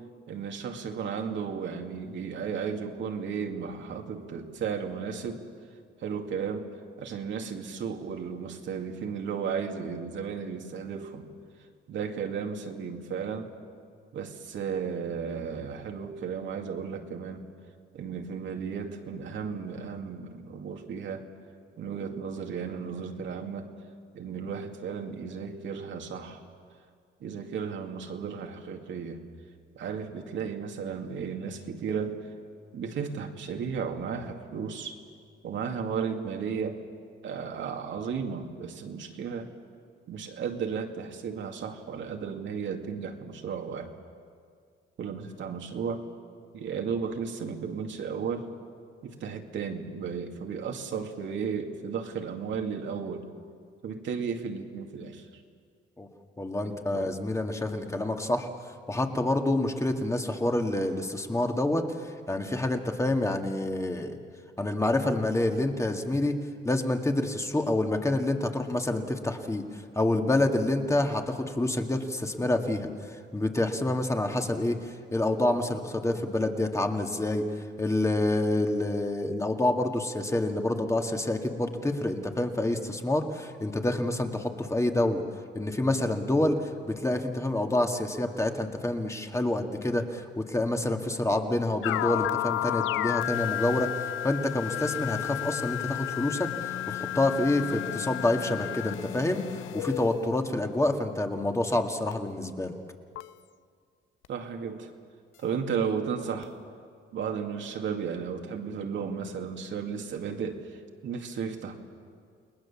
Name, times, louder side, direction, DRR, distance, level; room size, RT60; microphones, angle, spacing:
voice 1, 0.3-5.4 6.0-6.7 7.0-11.3 11.9-13.5 14.1-17.4 17.9-21.2 21.8-23.7 24.1-26.4 27.2-29.2 29.7-32.3 32.7-35.0 35.4-36.8 37.2-39.5 40.1-43.9 45.0-46.0 46.5-48.5 49.0-53.2 53.8-55.4 56.9-57.1 104.3-104.9 105.4-106.5 107.1-111.8, right 6 dB, 70° right, 3 dB, 2.3 m, -34 dB
voice 2, 56.4-58.5 58.9-64.2 64.6-66.4 66.6-77.4 77.8-85.2 85.5-99.4 99.7-102.7, left 1 dB, 15° left, 4 dB, 2.1 m, -28 dB
sound 1, 91.8-100.6 102.1-102.2 103.2-103.3 104.2-104.3 106.4-106.5, left 14 dB, 90° left, 0.5 m, -32 dB
29.5 x 19.5 x 7.2 m, 2.1 s
cardioid pair, 90°, 20 cm